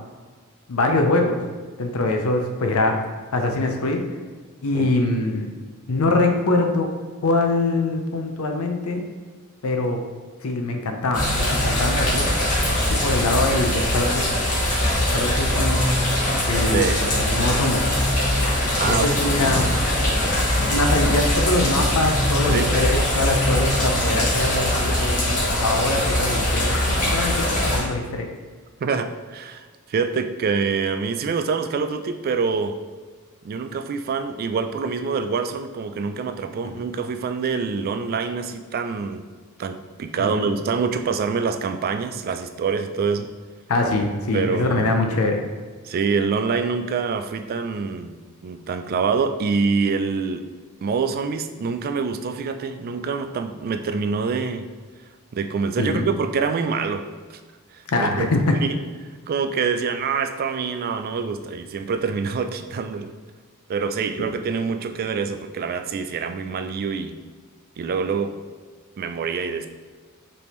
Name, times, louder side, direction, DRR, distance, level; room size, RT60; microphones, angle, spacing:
voice 1, 0.7-1.4 1.8-3.0 3.3-4.0 4.6-5.5 5.9-6.9 7.2-9.0 9.6-10.0 10.4-12.3 12.9-14.4 15.0-15.9 16.4-17.8 18.9-19.7 20.6-28.3 36.6-36.9 40.2-40.5 43.7-45.4 55.8-56.1 57.9-58.6, left 2 dB, 75° left, 4 dB, 0.6 m, -23 dB
sound 1, 11.1-27.8, left 1 dB, 35° left, 1.5 m, -22 dB
voice 2, 16.2-17.0 18.8-19.1 22.4-22.8 28.8-32.8 33.4-39.2 39.6-43.3 44.3-45.0 45.8-50.4 50.8-54.7 55.3-57.1 57.3-57.4 57.7-58.3 58.6-58.8 59.3-63.1 63.7-67.1 67.8-68.3 69.0-69.7, right 5 dB, 45° right, 9 dB, 0.3 m, -25 dB
Thunder, 17.0-23.7 25.4-25.5, equal, 55° left, 1.1 m, -37 dB
5.1 x 3.3 x 3.0 m, 1.5 s
head